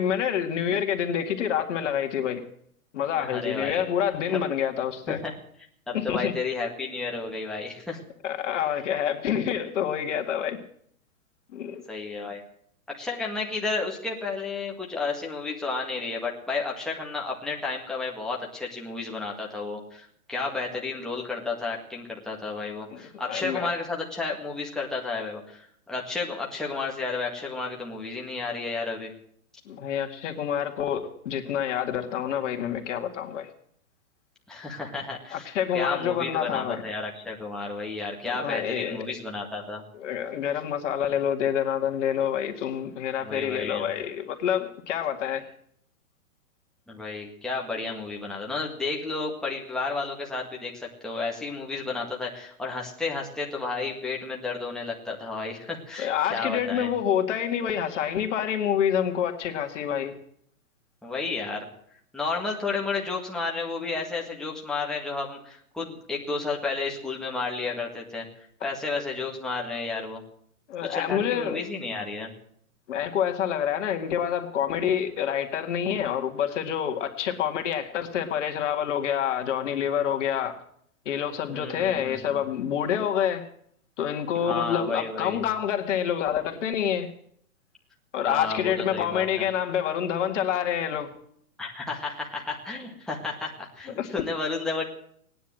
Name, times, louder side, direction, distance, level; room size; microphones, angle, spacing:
voice 1, 0.0-2.4 2.9-5.2 5.9-6.3 8.2-10.6 11.5-11.8 22.9-23.7 29.7-33.5 35.3-36.8 38.2-39.0 39.9-45.4 56.0-60.1 70.7-71.6 72.9-80.6 81.1-83.4 84.0-87.1 88.1-91.1 94.0-94.1, left 9 dB, 55° left, 2.0 m, -27 dB
voice 2, 3.2-3.8 4.3-4.4 5.1-5.3 5.9-8.0 11.9-12.4 12.9-29.1 34.5-39.8 43.2-43.9 46.9-56.9 61.0-61.7 62.1-68.3 68.6-70.2 70.8-72.3 81.5-82.4 84.4-85.5 88.3-89.5 91.6-94.9, left 3 dB, ahead, 1.8 m, -32 dB
18.0 x 10.0 x 7.6 m
hypercardioid pair, 145°, 44 cm